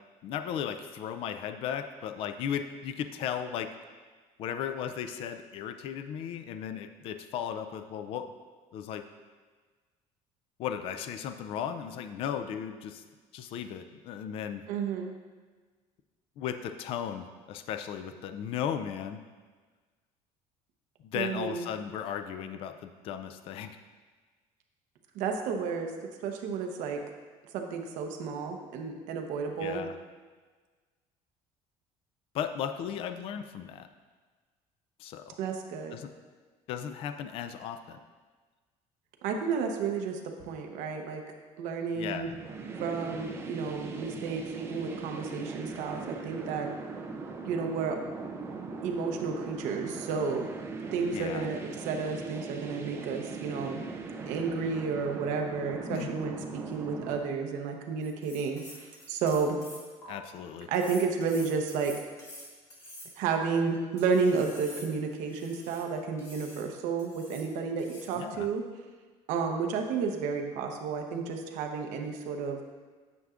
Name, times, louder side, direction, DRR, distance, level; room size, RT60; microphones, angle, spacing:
voice 1, 0.2-3.7 4.4-8.3 8.7-9.0 10.6-13.0 13.3-14.6 16.4-19.2 21.0-23.7 29.6-30.0 32.3-33.9 35.0-35.4 35.9-36.1 36.7-38.0 42.0-42.4 51.1-51.5 55.9-56.1 60.1-60.7 68.2-68.5, left 8 dB, 45° left, 8 dB, 0.4 m, -36 dB
voice 2, 14.7-15.2 21.1-21.7 25.1-27.0 27.5-29.8 35.4-36.0 39.2-41.2 41.6-42.3 42.8-46.7 47.4-48.0 48.8-50.5 50.8-51.6 51.9-53.8 54.3-59.6 60.7-61.9 63.2-68.6 69.3-72.6, right 5 dB, 70° right, 3 dB, 0.9 m, -31 dB
sound 1, 42.2-57.2, right 4 dB, 20° right, 0.5 m, -40 dB
sound 2, 58.0-60.1 60.7-63.4 64.0-65.8 66.2-66.7 67.0-67.5 67.8-68.2, equal, 20° left, 1.4 m, -48 dB
9.5 x 6.9 x 2.5 m, 1.4 s
cardioid pair, 180°, 13 cm